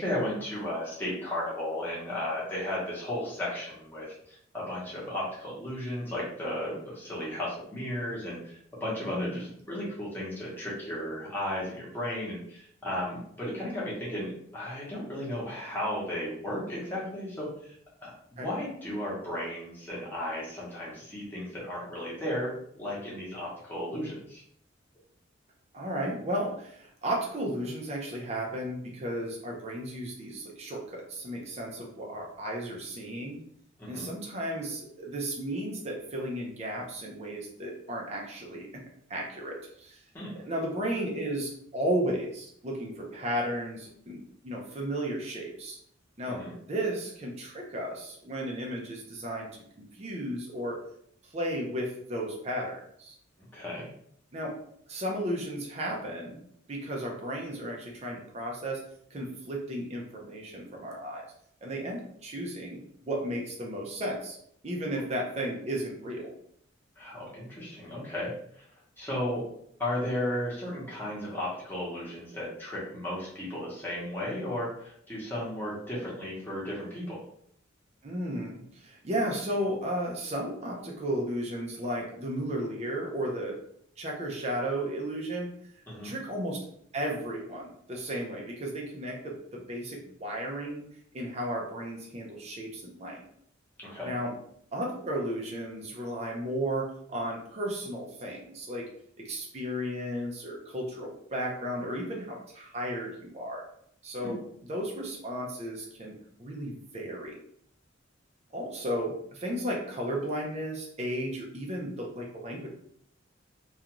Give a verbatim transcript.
I went to a state carnival and uh, they had this whole section with a bunch of optical illusions, like the, the silly House of Mirrors, and a bunch of other just really cool things to trick your eyes and your brain. And um, but it kind of got me thinking. I don't really know how they work exactly. So, uh, Okay. why do our brains and eyes sometimes see things that aren't really there, like in these optical illusions? All right. Well, optical illusions actually happen because our brains use these like shortcuts to make sense of what our eyes are seeing. And Hmm. sometimes this means that filling in gaps in ways that aren't actually accurate. Hmm. Now, the brain is always looking for patterns, and, you know, familiar shapes. Now, Hmm. this can trick us when an image is designed to confuse or play with those patterns. Okay. Now, some illusions happen because our brains are actually trying to process conflicting information from our eyes, and they end up choosing what makes the most sense, even if that thing isn't real. How interesting. Okay. So, are there certain kinds of optical illusions that trick most people the same way, or do some work differently for different people? Hmm. Yeah, so uh, some optical illusions, like the Mueller-Lear or the checker shadow illusion, Hmm. trick almost everyone the same way because they connect the, the basic wiring in how our brains handle shapes and light. Okay. Now, other illusions rely more on personal things like experience or cultural background or even how tired you are. Hmm. So, those responses can really vary. Also, things like color blindness, age, or even the like the language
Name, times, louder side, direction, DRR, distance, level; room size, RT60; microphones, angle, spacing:
voice 1, 0.0-17.7 18.0-24.4 33.8-34.1 40.1-40.3 46.3-46.5 53.4-53.9 67.0-68.6 69.0-69.4 69.8-77.2 85.9-86.1 93.8-94.1 104.2-104.3, left 1 dB, 10° left, -7 dB, 0.9 m, -35 dB
voice 2, 9.0-9.4 18.4-18.5 25.7-33.4 33.9-38.8 39.1-40.0 40.4-45.8 46.2-46.4 46.7-49.5 49.8-50.8 51.3-53.1 54.3-54.6 54.9-56.4 56.7-58.8 59.1-61.2 61.6-62.8 63.1-64.4 64.6-66.3 78.0-83.6 84.0-85.5 86.0-86.6 86.9-90.8 91.1-93.2 94.0-94.3 94.7-98.9 99.2-103.6 104.0-104.4 104.7-107.4 108.5-112.7, right 1 dB, 35° right, -1 dB, 0.5 m, -34 dB
2.4 x 2.3 x 2.9 m, 0.66 s
head